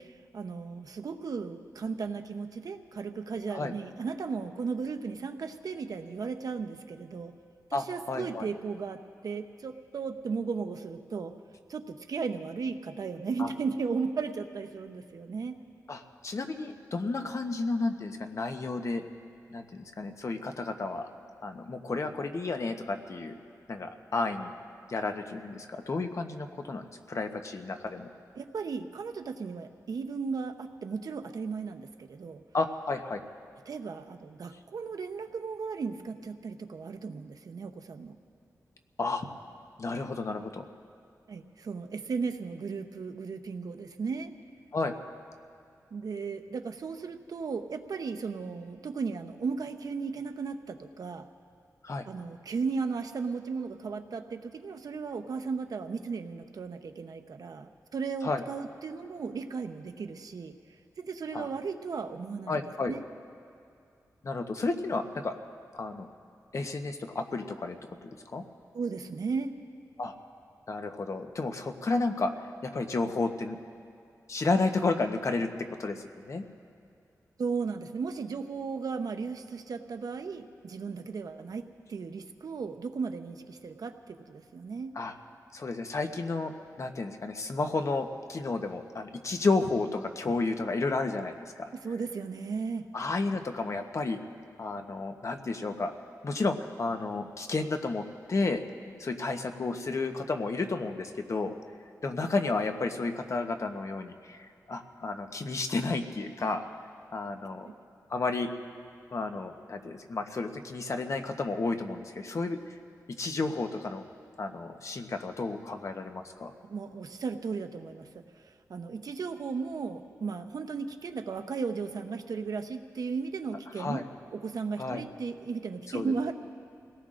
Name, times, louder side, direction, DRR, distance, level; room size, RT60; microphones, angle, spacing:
voice 1, 0.0-7.3 7.7-11.3 11.7-15.6 28.4-32.4 33.7-38.2 41.3-44.3 45.9-51.3 52.0-60.5 61.0-63.0 68.7-69.5 77.4-84.9 91.8-92.9 107.7-107.8 116.6-118.1 118.4-124.0 124.3-126.3, right 5 dB, 75° right, 6 dB, 0.8 m, -35 dB
voice 2, 7.7-8.4 13.4-13.5 15.9-19.0 19.5-21.1 21.4-23.4 23.7-24.5 24.9-28.1 32.5-33.2 39.0-39.3 39.8-40.6 44.7-44.9 51.8-52.0 58.2-58.4 61.3-61.5 62.5-62.9 64.2-65.3 65.7-66.1 66.5-67.8 68.0-68.4 70.0-70.1 70.7-72.3 72.6-73.6 74.3-76.4 85.0-85.1 85.5-86.5 86.8-91.7 92.9-94.2 94.6-95.9 96.2-98.6 99.0-101.5 102.0-106.6 107.1-107.7 108.1-108.5 109.1-112.8 113.2-114.0 114.4-116.5 123.8-124.0 124.8-125.0 125.9-126.1, left 3 dB, 50° left, 5 dB, 1.0 m, -32 dB
28.5 x 17.5 x 2.5 m, 2.4 s
wide cardioid pair, 105°, 6 cm